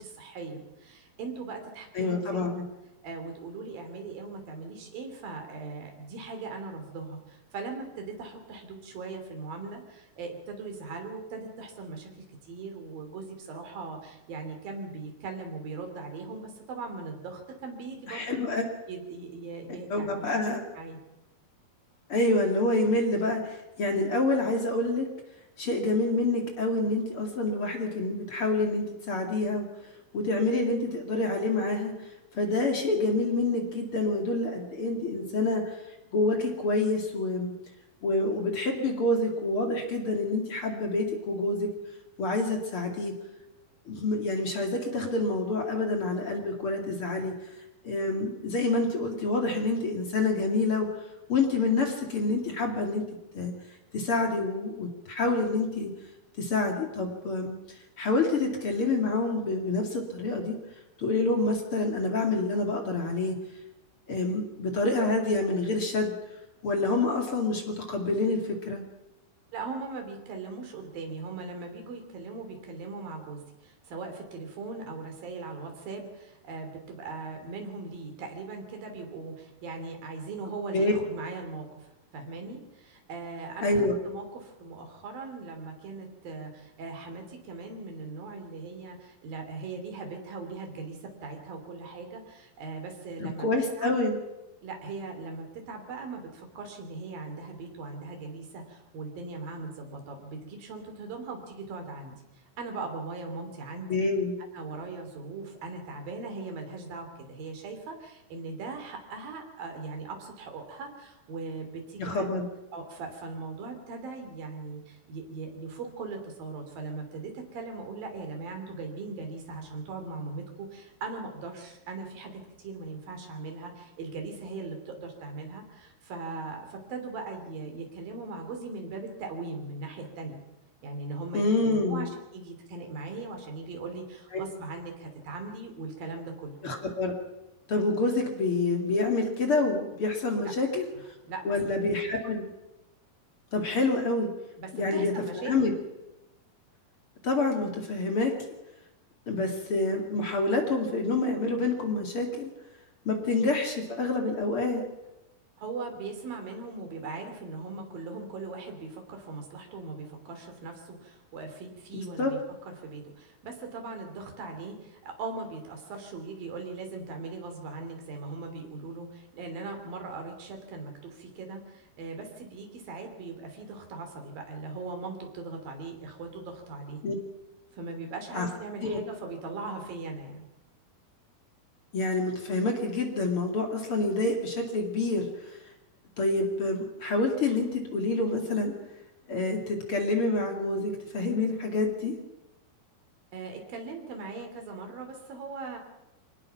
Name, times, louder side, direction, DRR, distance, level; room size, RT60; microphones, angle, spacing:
voice 1, 0.0-2.7 3.0-12.1 12.4-18.4 18.9-21.0 69.5-93.9 94.6-102.2 102.6-104.1 104.4-112.3 112.7-130.4 130.8-136.5 140.4-140.5 141.3-141.6 144.6-145.5 155.6-162.4 162.7-177.0 177.7-180.4 193.3-195.8, right 3 dB, 65° right, 4 dB, 4.9 m, -39 dB
voice 2, 1.9-2.6 18.1-18.6 19.9-20.6 22.1-25.1 25.6-29.7 30.1-31.9 32.3-35.8 36.1-37.5 38.0-41.7 42.2-43.1 43.9-47.3 47.8-50.9 51.3-53.0 53.3-53.5 53.9-55.9 56.4-57.5 58.0-60.6 61.0-63.4 64.1-66.1 66.6-68.4 68.6-68.8 80.7-80.9 83.6-84.0 93.2-94.2 103.9-104.3 112.0-112.5 131.3-132.1 136.6-137.1 137.7-140.9 141.4-142.5 143.5-144.3 144.7-145.7 147.2-148.3 149.3-152.5 153.0-154.8 161.9-162.3 177.0-177.1 178.3-178.5 178.8-179.0 181.9-185.6 186.2-188.7 189.3-192.1, left 2 dB, 40° left, 3 dB, 2.8 m, -27 dB
24.0 x 19.0 x 5.9 m, 0.99 s
omnidirectional pair, 4.6 m